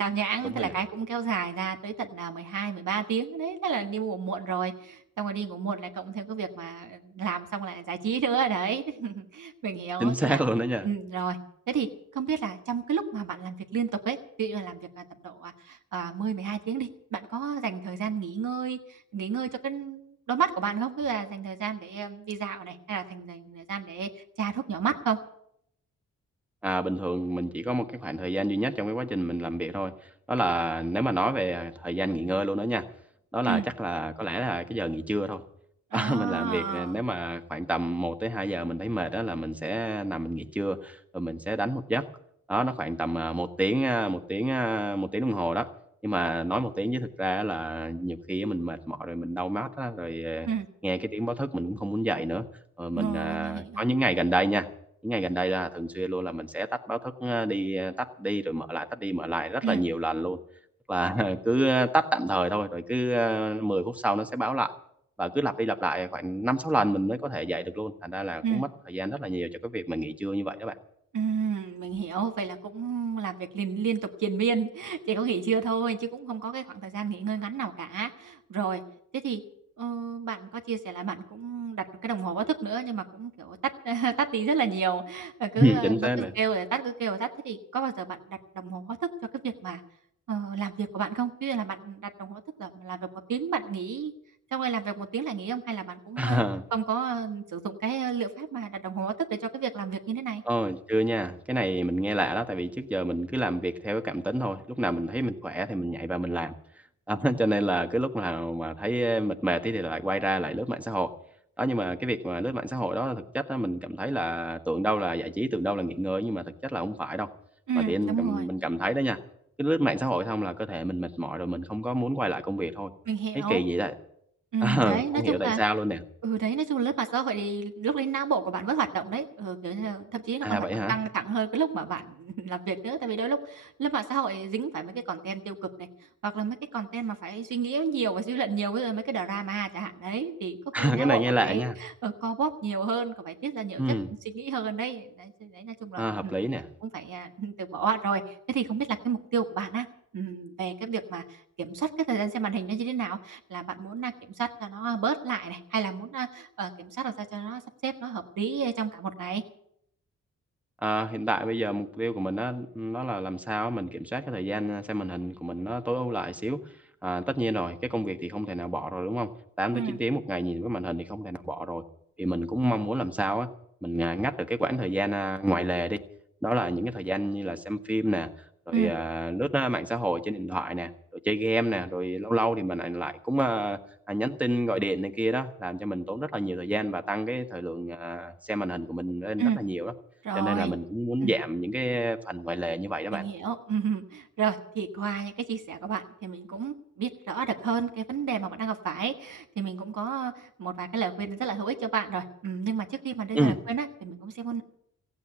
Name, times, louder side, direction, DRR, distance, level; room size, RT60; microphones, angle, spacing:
voice 1, 0.0-10.4 10.8-11.4 11.7-24.1 24.4-25.2 33.5-33.7 35.9-37.0 50.4-50.7 52.9-53.9 59.6-59.8 68.4-68.6 71.1-78.8 79.1-79.4 79.8-89.1 89.4-89.8 90.3-94.1 94.5-96.4 96.7-100.4 117.7-118.5 123.1-123.6 124.5-125.6 126.2-135.9 136.2-143.8 144.2-146.3 146.8-149.9 150.1-159.4 169.7-170.0 178.7-178.9 189.4-189.6 190.2-190.7 191.2-191.3 193.1-204.6, right 7 dB, 70° right, 5 dB, 1.6 m, -31 dB
voice 2, 10.0-10.9 26.6-29.9 30.3-32.9 33.3-35.4 35.9-42.1 42.5-45.7 46.0-50.5 50.8-52.4 52.8-54.7 55.0-60.4 60.9-64.7 65.2-70.7 85.6-86.3 96.2-96.6 100.4-106.5 107.1-111.1 111.6-117.3 117.7-119.2 119.6-122.9 123.3-123.9 124.6-126.0 130.4-130.9 140.7-141.7 143.8-144.1 146.0-146.6 160.8-166.6 167.0-169.3 169.6-171.8 172.2-173.5 173.8-176.0 176.4-178.3 178.7-180.9 181.2-183.8 184.1-189.9 190.3-193.2 203.3-203.6, right 1 dB, 5° right, 6 dB, 1.5 m, -28 dB
15.0 x 8.8 x 9.6 m, 0.71 s
supercardioid pair, 50°, 32 cm